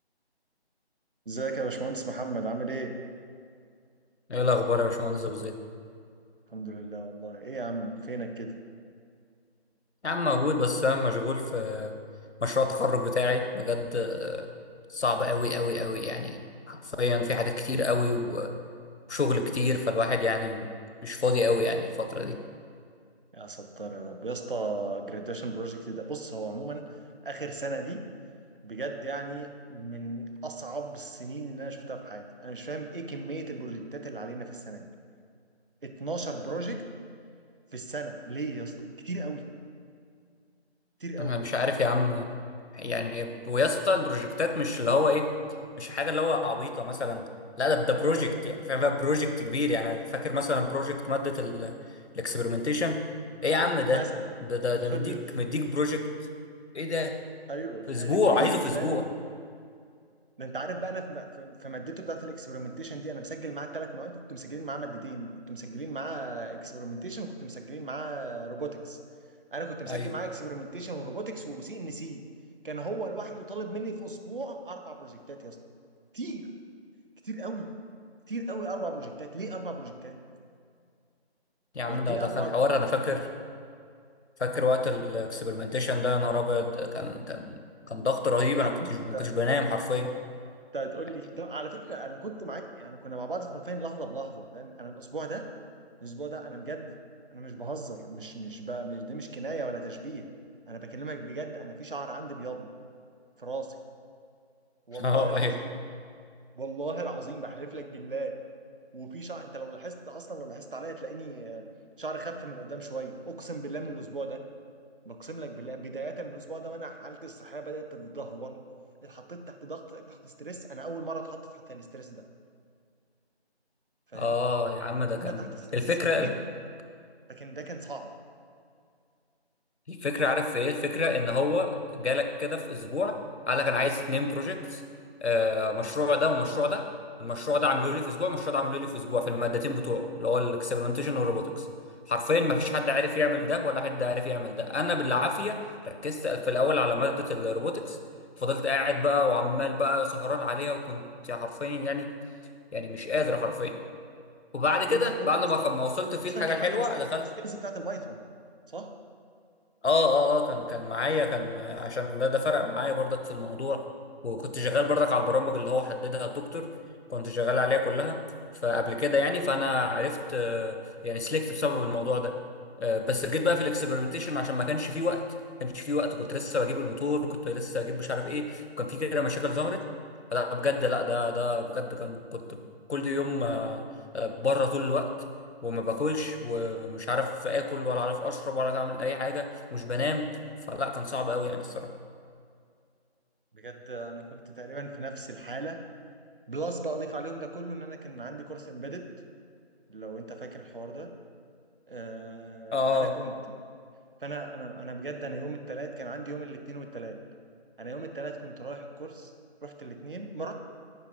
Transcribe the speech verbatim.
ازيك يا باشمهندس محمد عامل ايه؟ ايه الاخبار يا باشمهندس ابو زيد؟ الحمد لله والله. ايه يا عم فينك كده؟ يا عم موجود، بس انا مشغول في مشروع التخرج بتاعي بجد. آه، صعب قوي قوي قوي يعني. حرفيا في حاجات كتير قوي وشغل كتير، فالواحد يعني مش فاضي قوي يعني الفترة دي. يا ستار يا رب يا اسطى. جراديويشن بروجكت ده، بص هو عموما اخر سنه دي بجد يعني من اصعب السنين اللي انا شفتها في حياتي. انا مش فاهم ايه كميه البروجكتات اللي علينا في السنه دي. اتناشر بروجكت في السنه، ليه يا اسطى؟ كتير قوي، كتير انا قوي. مش عارف يا عم. يعني ويا اسطى البروجكتات مش اللي هو ايه، مش حاجة اللي هو عبيطة مثلا. لا، ده ده بروجكت يعني، فاهم بقى؟ بروجكت كبير يعني. فاكر مثلا بروجكت مادة الاكسبيرمنتيشن؟ ايه يا عم ده مثلا ده ده, ده مديك مديك بروجكت. ايه ده؟ ايوه في يعني اسبوع، عايزه في كريزي، فاهم؟ اسبوع. ده انت عارف بقى، انا في في في مادته بتاعت الاكسبيرمنتيشن دي انا مسجل معاه ثلاث مواد. كنت مسجلين معاه مادتين، كنت مسجلين معاه اكسبيرمنتيشن وكنت مسجلين معاه روبوتكس. انا كنت مسجل معاه ايوه. اكسبيرمنتيشن وروبوتكس وسي ان سي. كان هو لوحده طالب مني في اسبوع اربع بروجكتات يا اسطى. كتير، كتير قوي، كتير قوي. اربع بروجكتات ليه؟ اربع بروجكتات يا عم يعني ده ليه ده كان اربع؟ حوار. انا فاكر فاكر وقت الاكسبيرمنتيشن ده، يا نهار ابيض، كان كان كان ضغط رهيب. انا كنتش ما كنتش بنام حرفيا. انت هتقول لي طب على فكره انا كنت معاك، يعني كنا مع بعض حرفيا لحظه بلحظه، فاهم؟ انا الاسبوع ده، الاسبوع ده انا بجد، انا مش بهزر، مش مش بقى مش دي مش كنايه ولا تشبيه. انا بكلمك بجد، انا في شعر عندي بيض في راسي، والله اه، ايوه. العظيم، والله العظيم بحلف لك بالله. وفي شعر، انت لو لاحظت اصلا، لو لاحظت عليا تلاقيني آه، شعري خف من قدام شويه، اقسم بالله من الاسبوع ده. بقسم لك بالله بدايه من الاسبوع ده وانا حالتي الصحيه بدات تتدهور. اتحطيت تحت ضغط، تحت ستريس. انا اول مره اتحط تحت الاستريس ده، فاهم؟ اه يا عم، ده مرة تحت كان ستريس رهيب، الفكره. لكن ده كان صعب. الفكره عارف في ايه؟ الفكره ان هو جالك كده في اسبوع، قال لك انا عايز اتنين بروجكتس. آه مشروع ده والمشروع ده. المشروع ده عملوا لي في اسبوع، المشروع ده عملوا لي في اسبوع، في المادتين بتوعه اللي هو الاكسبيرمنتيشن والروبوتكس. حرفيا ما فيش حد عارف يعمل ده ولا حد عارف يعمل ده. انا بالعافيه ركزت في الاول على ماده الروبوتكس. فضلت قاعد بقى وعمال بقى سهران عليها، وكنت حرفيا يعني يعني مش قادر حرفيا. وبعد انت كده بعد ما ما وصلت فيه اصلا الحاجه كان معاك الحلوه دخلت. السكيلز بتاعت البايثون، صح؟ اه اه اه كان كان معايا، كان عشان ده ده فرق معايا برضك في الموضوع. وكنت شغال برضك على البرامج اللي هو حددها الدكتور، كنت شغال عليها كلها. فقبل كده يعني فانا عرفت، آه، يعني سلكت بسبب الموضوع ده. آه، بس جيت بقى في الاكسبيرمنتيشن عشان ما كانش فيه وقت. ما كانش فيه وقت، كنت لسه بجيب الموتور، كنت لسه اجيب مش عارف ايه، وكان في كده مشاكل ظهرت. لا بجد، لا ده ده بجد كان كنت كل يوم آه، آه، بره طول الوقت. وما باكلش ومش عارف اكل ولا عارف اشرب ولا اعمل اي حاجه، مش بنام. فلا كان صعب قوي يعني الصراحه. بجد انا كنت تقريبا في نفس الحاله. بلس بقى اضيف عليهم ده كله ان انا كان عندي كورس امبيدد، لو انت فاكر الحوار ده. آه فانا كنت، اه فانا انا انا بجد انا يوم الثلاث كان عندي، يوم الاثنين والثلاث. انا يوم الثلاث كنت رايح الكورس، رحت الاثنين ما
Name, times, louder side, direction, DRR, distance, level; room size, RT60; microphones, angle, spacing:
voice 1, 1.3-2.9 6.5-8.6 10.9-11.2 23.3-26.9 27.2-28.0 28.6-34.9 35.8-36.8 37.7-38.7 39.0-39.5 41.0-41.4 53.9-54.3 54.7-55.4 57.5-58.9 60.4-69.0 69.5-72.2 72.6-75.6 76.1-76.5 77.2-77.8 78.3-80.2 81.9-82.6 89.1-89.3 90.7-95.5 96.0-96.9 97.3-100.3 100.7-102.7 103.4-103.8 104.9-105.7 106.6-108.4 108.9-111.6 112.0-114.4 115.0-118.6 119.0-122.2 124.1-124.3 125.2-126.3 127.3-128.1 142.5-142.8 154.9-155.3 155.6-155.7 156.0-158.2 158.7-158.9 193.5-195.8 196.5-199.0 199.9-201.1 201.9-203.4 204.2-207.2 207.8-209.3 209.6-210.5, right 3 dB, 55° right, 5 dB, 0.6 m, -37 dB
voice 2, 4.3-5.6 10.0-11.9 12.4-14.5 14.9-16.4 16.7-18.5 19.1-20.7 21.0-22.4 41.2-42.3 42.7-45.3 45.8-47.3 47.6-51.7 52.1-53.0 53.4-54.0 54.5-56.1 56.7-57.2 57.9-59.0 69.9-70.2 81.7-83.3 84.4-87.6 87.9-90.1 105.0-105.5 124.1-126.3 129.9-133.2 133.5-134.8 135.2-136.9 137.2-141.7 142.1-145.6 145.8-148.0 148.4-152.1 152.7-153.8 154.5-157.2 159.8-163.8 164.2-166.7 167.1-168.2 168.6-172.3 172.8-175.2 175.6-179.8 180.3-182.6 182.9-183.8 184.1-185.1 185.6-190.3 190.7-191.9 202.7-203.1, left 3 dB, 90° left, 6 dB, 0.7 m, -28 dB
9.8 x 3.9 x 3.6 m, 2.2 s
figure-of-eight pair, 170°, 33 cm